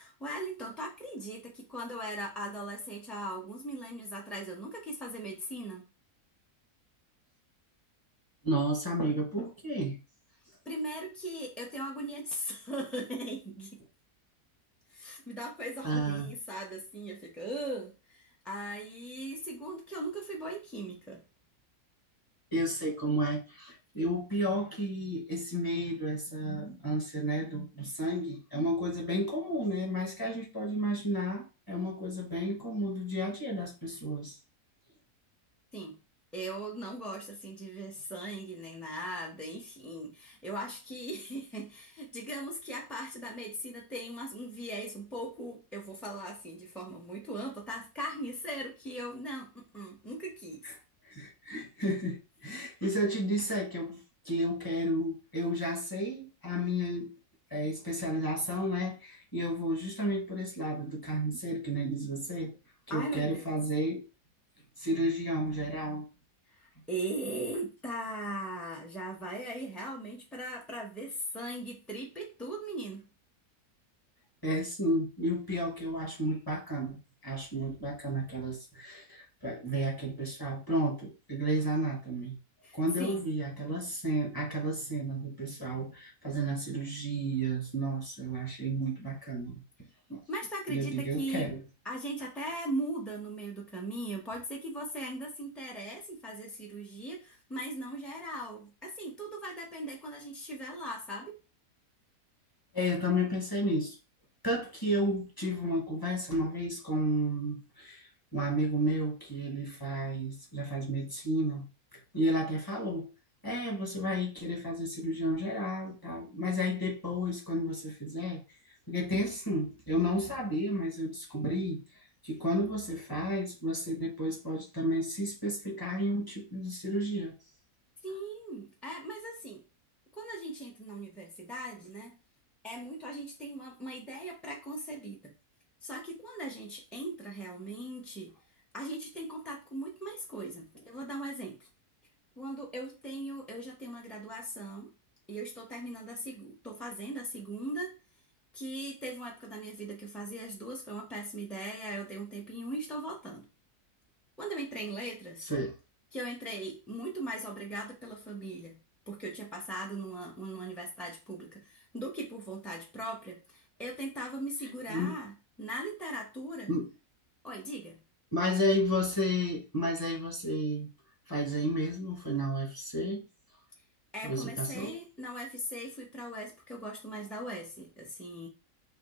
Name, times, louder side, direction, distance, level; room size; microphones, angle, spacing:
voice 1, 0.0-5.8 10.6-13.8 14.9-21.2 35.7-36.0 36.3-50.7 62.9-63.5 66.5-73.0 82.6-83.2 90.1-91.5 91.8-101.4 128.0-129.6 130.1-132.1 132.6-135.3 135.8-138.3 138.7-141.7 142.4-144.9 145.3-148.0 148.5-153.4 154.4-155.5 156.1-158.8 159.1-166.7 167.4-168.0 174.1-178.5, right 1 dB, ahead, 0.3 m, -39 dB
voice 2, 8.4-10.0 15.8-16.3 22.5-34.4 50.6-50.7 51.0-57.2 57.5-62.5 62.9-64.1 64.8-66.1 74.4-82.4 82.7-89.6 90.1-90.2 90.7-91.6 102.7-104.0 104.4-113.1 113.4-118.4 118.9-121.8 122.2-127.3 155.4-155.7 164.9-165.1 166.7-166.9 168.3-170.9 171.3-173.2 174.2-174.9, equal, 15° left, 0.9 m, -32 dB
3.4 x 2.8 x 4.0 m
omnidirectional pair, 1.6 m